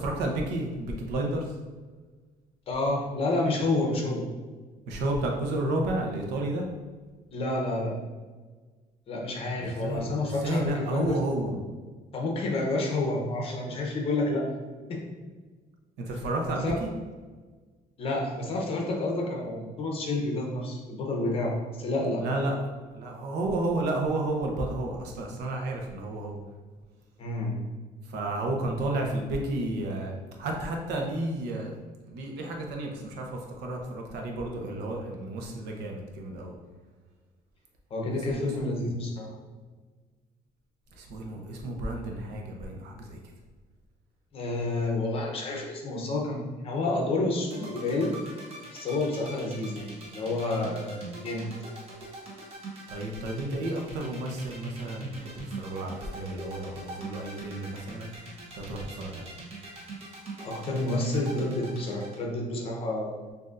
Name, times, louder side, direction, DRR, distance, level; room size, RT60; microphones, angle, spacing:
voice 1, 0.0-1.5 4.9-6.7 9.6-11.6 16.0-16.9 22.2-22.5 22.9-26.4 28.1-30.1 30.4-31.7 32.1-36.5 38.1-38.9 40.9-43.3 52.9-58.1 58.5-59.3, right 2 dB, 90° right, 1 dB, 0.8 m, -32 dB
voice 2, 2.7-4.3 7.3-7.9 9.1-11.5 12.1-14.5 14.9-15.0 16.6-16.8 18.0-22.2 27.2-27.6 37.9-39.4 44.3-48.1 48.7-49.9 50.1-51.5 60.4-63.1, left 2 dB, 35° left, -1 dB, 0.7 m, -29 dB
sound 1, 47.4-62.2, right 2 dB, 40° right, 0.9 m, -41 dB
6.4 x 2.7 x 2.5 m, 1.4 s
cardioid pair, 180°, 16 cm